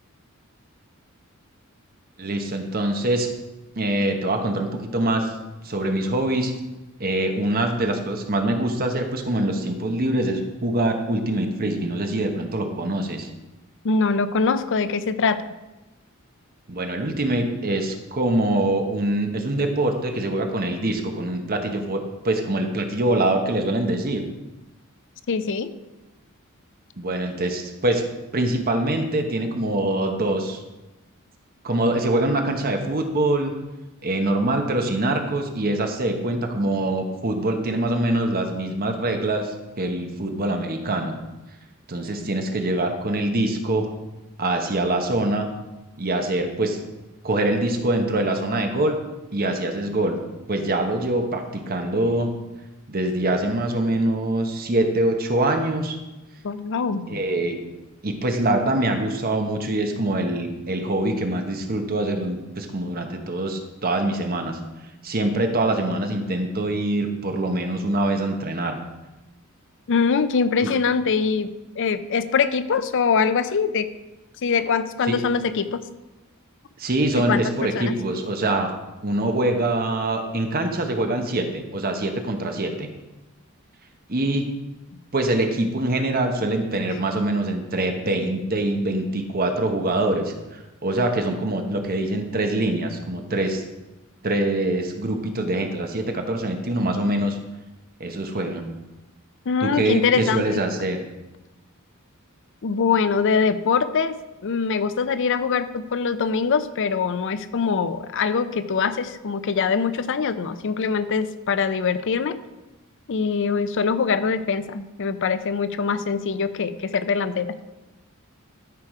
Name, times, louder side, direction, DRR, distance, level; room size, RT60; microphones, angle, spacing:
voice 1, 2.2-3.3 3.8-5.3 5.6-6.5 7.0-13.3 16.7-24.2 27.0-28.0 28.3-30.6 31.6-33.5 34.0-41.2 41.9-43.9 44.4-45.5 46.0-46.8 47.2-49.0 49.3-50.2 50.5-52.3 52.9-56.0 57.1-57.6 58.0-64.6 65.0-68.8 70.6-70.7 75.1-75.2 76.8-78.7 79.0-82.9 84.1-84.5 85.1-93.6 94.2-97.4 98.0-98.6 99.6-101.0, right 1 dB, 45° right, 4 dB, 1.1 m, -24 dB
voice 2, 13.8-15.4 25.3-25.7 56.4-57.2 69.9-73.9 74.4-75.8 77.3-77.4 77.7-77.9 86.9-87.0 99.5-100.7 102.6-112.4 113.1-117.5, left 5 dB, 60° left, 12 dB, 0.5 m, -23 dB
13.0 x 4.9 x 4.8 m, 1.0 s
head